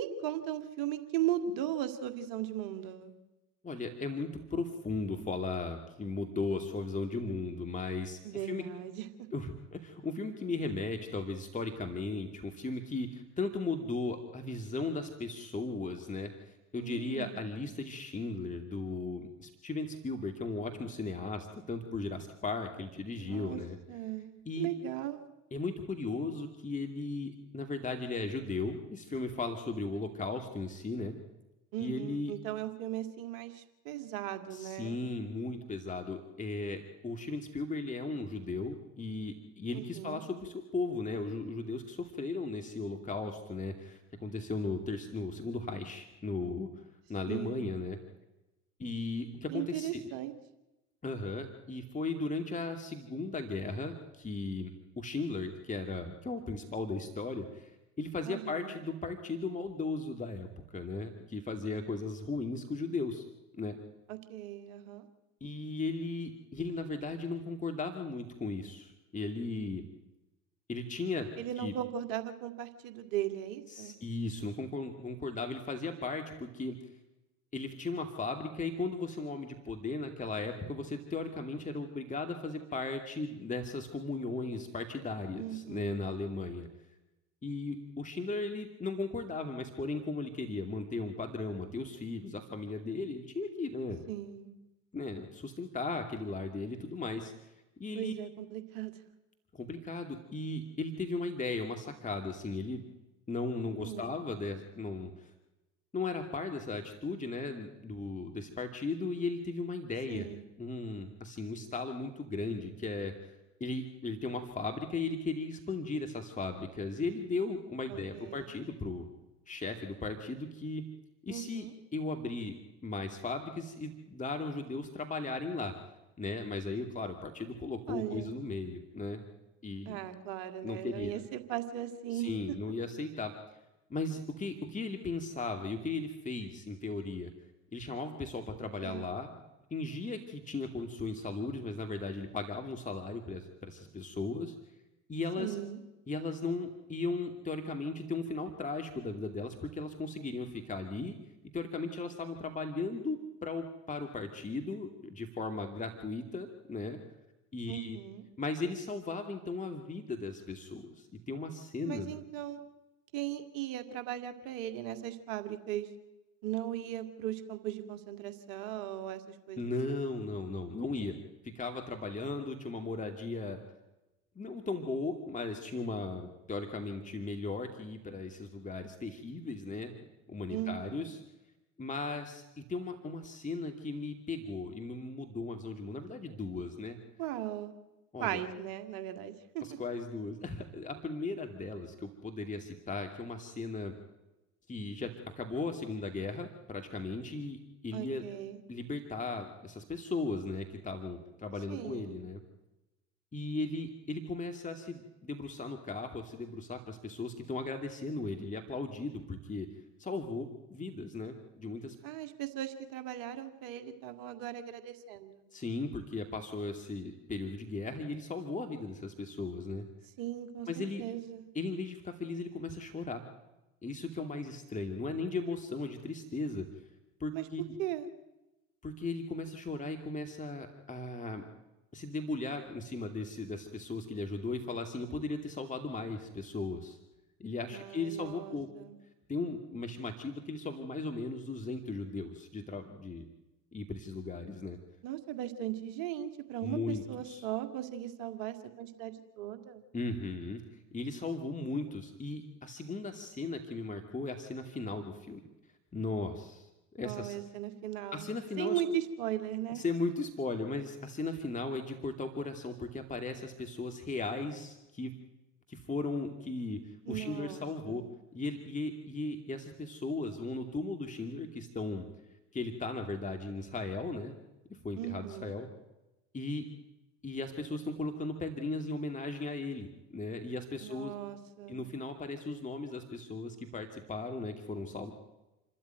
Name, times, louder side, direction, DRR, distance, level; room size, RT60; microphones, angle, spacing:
voice 1, 0.0-3.1 8.2-9.1 16.8-17.4 23.2-23.6 23.9-25.2 31.7-35.0 39.7-40.2 47.3-47.7 49.5-50.3 58.2-58.8 64.1-65.1 71.4-74.0 85.4-86.0 94.1-94.6 97.9-98.9 103.8-104.1 110.1-110.4 117.9-118.5 121.3-121.7 127.9-128.3 129.9-132.3 138.8-139.1 145.4-145.8 157.7-158.2 161.8-162.6 163.1-165.9 166.4-169.6 169.9-170.0 180.5-181.1 187.2-187.7 188.2-189.6 197.9-198.6 201.7-202.2 212.0-215.4 220.2-221.5 227.3-227.5 227.8-228.1 237.7-239.0 245.0-249.8 257.0-258.3 258.6-259.8 267.1-268.1 275.0-275.5 280.8-281.8, right 12 dB, 55° right, 8 dB, 2.2 m, -38 dB
voice 2, 3.6-8.6 9.3-23.8 24.5-24.7 25.5-31.2 31.8-32.3 34.5-46.7 47.1-48.0 48.8-50.0 51.0-57.7 58.0-63.2 63.6-63.8 65.4-69.8 70.7-71.3 71.6-71.7 73.7-76.7 77.5-86.7 87.4-94.0 94.9-97.5 97.8-98.1 99.5-102.8 103.3-105.3 105.9-110.3 110.6-113.3 113.6-119.1 119.5-120.8 121.2-122.6 122.8-125.7 126.2-129.2 129.6-130.0 130.6-131.2 132.1-133.3 133.9-137.3 137.7-139.3 139.7-144.5 145.1-145.6 146.1-151.2 151.5-157.0 157.5-158.0 158.4-162.1 169.6-171.1 171.4-173.6 174.4-179.9 180.3-181.2 181.8-182.4 182.7-187.0 188.1-188.4 189.6-193.9 194.7-198.2 198.7-202.4 203.3-209.7 210.0-212.0 215.5-219.8 220.7-221.0 221.5-223.2 223.8-226.7 227.2-227.6 228.8-231.4 231.9-237.0 237.4-238.7 239.3-243.3 243.7-244.8 246.6-247.4 249.9-250.6 250.9-255.4 255.9-256.7 256.9-257.4 258.1-258.8 259.7-265.1 265.7-266.8 267.1-268.0 268.3-272.0 272.5-274.3 274.8-275.7 276.3-276.6 277.2-279.9 280.1-281.1 281.7-285.1, left 3 dB, 20° left, 5 dB, 2.6 m, -37 dB
28.0 x 13.0 x 9.3 m, 0.99 s
figure-of-eight pair, 65°, 40 cm